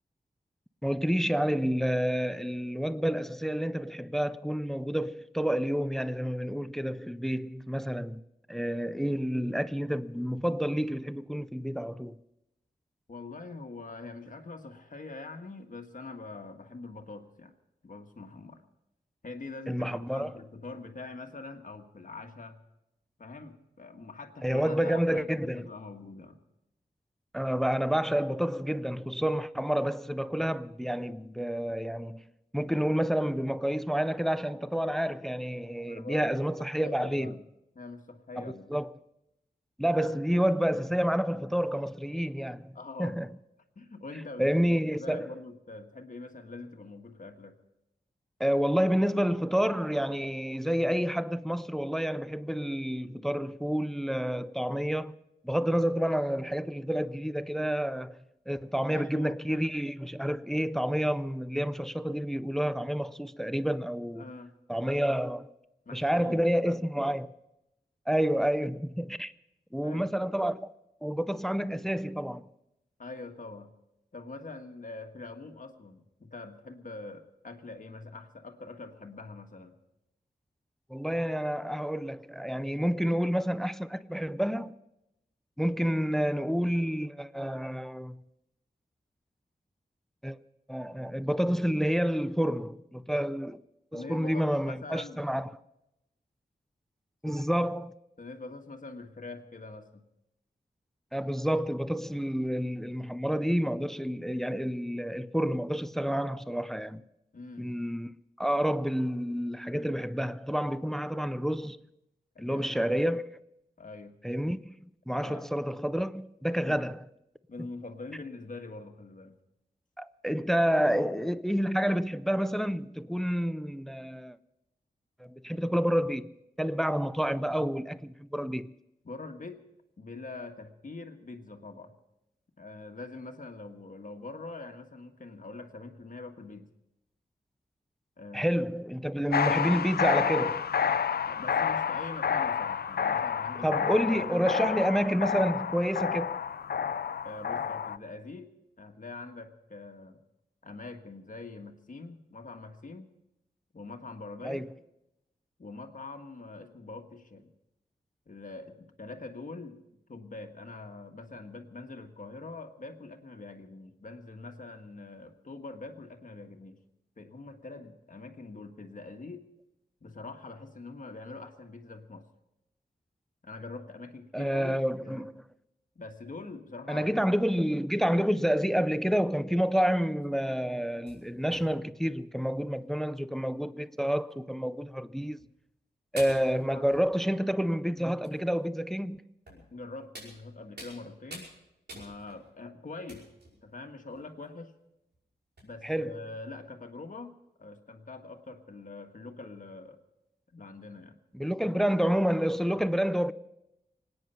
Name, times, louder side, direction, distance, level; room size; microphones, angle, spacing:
voice 1, 0.8-8.2 8.5-12.2 19.7-20.3 24.4-25.7 27.3-32.2 32.5-37.3 38.4-38.5 38.7-38.9 39.8-42.7 43.0-43.3 44.4-45.3 48.4-55.1 55.4-58.1 58.5-64.3 64.7-65.5 65.9-67.3 68.1-69.3 69.7-70.7 71.0-72.4 80.9-84.7 85.6-88.2 90.2-90.4 90.7-93.6 93.9-95.5 97.2-97.9 101.1-107.0 107.6-111.8 112.4-113.2 114.2-114.8 115.1-117.0 120.0-124.4 125.2-126.3 126.6-128.7 138.3-140.7 143.6-146.4 154.4-154.7 174.3-175.4 176.9-185.4 186.1-189.2 195.8-196.2 201.3-203.3, equal, ahead, 0.5 m, -29 dB
voice 2, 13.1-17.5 17.8-18.6 19.2-22.6 23.2-26.4 35.9-37.4 37.7-38.7 42.7-43.2 43.7-47.6 58.9-59.6 64.1-64.6 65.8-66.5 69.8-70.1 73.0-73.7 74.1-79.8 93.9-95.2 97.3-97.5 98.2-100.1 107.3-107.7 112.3-112.8 113.8-114.2 115.2-115.5 116.7-116.8 117.5-119.4 129.0-129.6 130.0-131.9 132.6-136.7 138.2-138.7 141.2-144.7 147.2-150.2 150.6-153.1 153.7-154.7 155.6-157.5 158.3-159.8 160.1-166.8 167.2-169.5 170.0-172.3 173.4-175.3 175.9-177.2 185.2-185.5 186.7-186.9 189.5-191.5 191.9-193.3 193.6-194.7 195.6-197.3 197.6-200.0 200.5-201.2 202.7-202.9, left 3 dB, 50° left, 1.5 m, -44 dB
sound 1, 139.3-148.0, left 7 dB, 70° left, 0.5 m, -29 dB
sound 2, 180.2-180.5 181.1-182.1 182.8-182.9 183.2-183.3 184.3-184.4 185.4-185.5 186.2-187.6 188.2-188.4 189.5-189.7 190.1-191.0 191.3-191.5 191.9-192.5 193.1-193.6 194.1-194.4 195.1-195.2 195.6-195.7, right 1 dB, 80° right, 5.4 m, -47 dB
25.5 x 9.5 x 5.6 m
wide cardioid pair, 110°, 17 cm